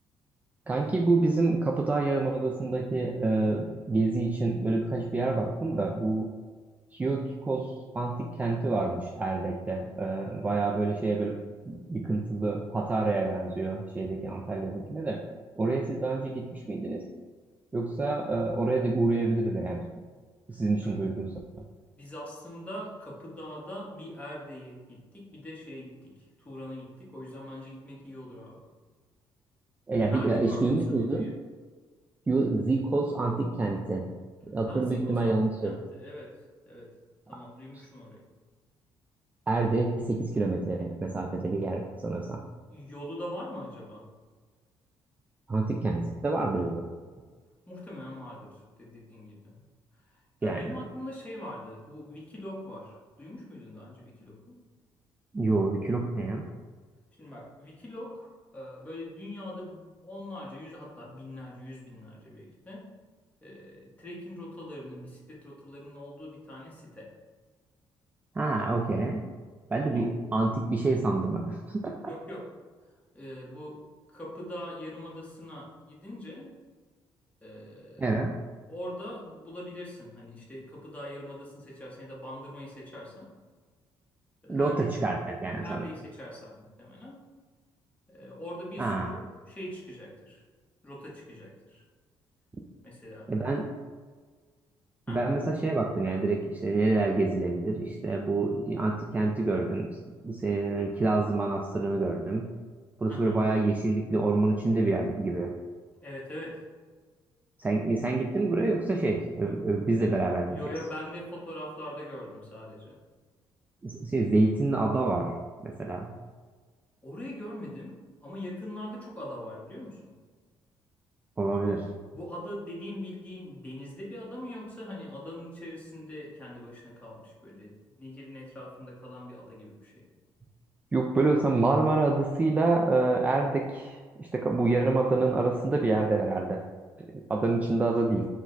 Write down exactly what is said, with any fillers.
Kanki bu bizim Kapıdağ Yarımadası'ndaki e, gezi için böyle birkaç bir yer baktım da bu Kiyoikos Antik Kenti varmış Erdek'te. E, bayağı böyle şeye böyle yıkıntılı Patara'ya benziyor şeydeki Antalya'dakine de. Oraya siz daha önce gitmiş miydiniz? Yoksa e, oraya da uğrayabiliriz eğer sizin için de uygunsa. Biz aslında Kapıdağ'da bir Erdek'e gittik, bir de şeye gittik. Turan'a gittik. O yüzden bence gitmek iyi olur abi. E, yani bir, Nerede ya, bu hiç duymuş anlatılır muydun? diye. Zikos Antik Kenti. Ha, Adını büyük ihtimal Zikos yanlış Antik söyledim. Kenti. Evet, evet. Tamam, duymuştum orayı. Erdek sekiz kilometre mesafede bir yer sanırsam. Yolu da var mı acaba? Antik kent de var böyle. Muhtemelen vardır, de- dediğin gibi. Ya benim Yani aklımda şey vardı. Bu Wikiloc var. Duymuş muydun daha önce Wikiloc'u? yo bir kilo ne ya? Şimdi bak, Wikiloc e, böyle dünyada onlarca, yüz, hatta binlerce, yüz binlerce belki de e, trekking rotalarının, bisiklet rotalarının olduğu bir tane site. Ha, okey. Ben de bir antik bir şey sandım ben. Yok yok. E, bu Kapıdağ Yarımadası'na gidince e, Evet. orada bulabilirsin. Hani işte Kapıdağ Yarımadası'nı seçersen ya da Bandırma'yı seçersen, e, her Rota çıkartmak yani nereyi sana. seçersen muhtemelen e, orada bir sürü Ha. şey çıkacaktır. Rota çıkacaktır. Mesela E ben ha, ben mesela şeye baktım yani direkt işte nereler gezilebilir. İşte bu antik kenti gördüm. İşte Kirazlı Manastırı'nı gördüm. Burası böyle aha. bayağı yeşillikli orman içinde bir yer gibi. Evet evet. Sen sen gittin mi buraya yoksa şey ö- ö- bizle beraber mi Yo yo, gideceğiz? ben de fotoğraflarda gördüm sadece. Şey Zeytinli Ada var mesela. Orayı görmedim ama yakınlarda çok ada var, biliyor musun? Olabilir. Bu ada dediğin, bildiğin denizde bir ada mı, yoksa hani adanın içerisinde kendi başına kalmış böyle nehirin etrafında kalan bir ada gibi bir şey? Yok böyle olsa Marmara Adası'yla e, Erdek işte bu yarımadanın arasında bir yerde herhalde. Adanın içinde ada değil.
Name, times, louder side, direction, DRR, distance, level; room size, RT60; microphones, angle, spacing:
voice 1, 0.7-6.3 6.9-11.4 11.7-15.2 15.6-17.1 17.7-19.9 20.5-21.3 29.9-31.3 32.3-34.1 34.5-35.8 39.5-42.4 45.5-46.9 50.4-50.6 55.3-56.5 68.4-69.2 69.7-72.1 78.0-78.3 84.5-85.8 88.8-89.1 93.3-93.6 95.1-99.9 100.2-102.5 103.0-105.5 107.6-110.6 113.8-115.3 115.6-116.1 121.4-121.9 130.9-136.6 137.1-138.2, right 3 dB, 15° right, 0 dB, 0.3 m, -27 dB
voice 2, 22.0-28.6 29.9-31.4 34.7-37.0 37.3-38.2 42.7-44.2 47.7-49.6 50.4-54.6 57.2-62.9 63.4-67.1 69.9-70.1 72.0-72.5 73.1-73.9 74.1-76.5 77.4-78.2 78.7-83.3 84.4-84.9 85.5-87.2 88.1-90.4 90.8-91.8 92.8-93.3 95.1-95.3 103.1-103.5 106.0-106.6 110.5-113.0 117.0-120.2 122.1-130.1, left 1 dB, 15° left, -4 dB, 1.1 m, -42 dB
4.8 x 2.2 x 3.9 m, 1.5 s
cardioid pair, 120°, 9 cm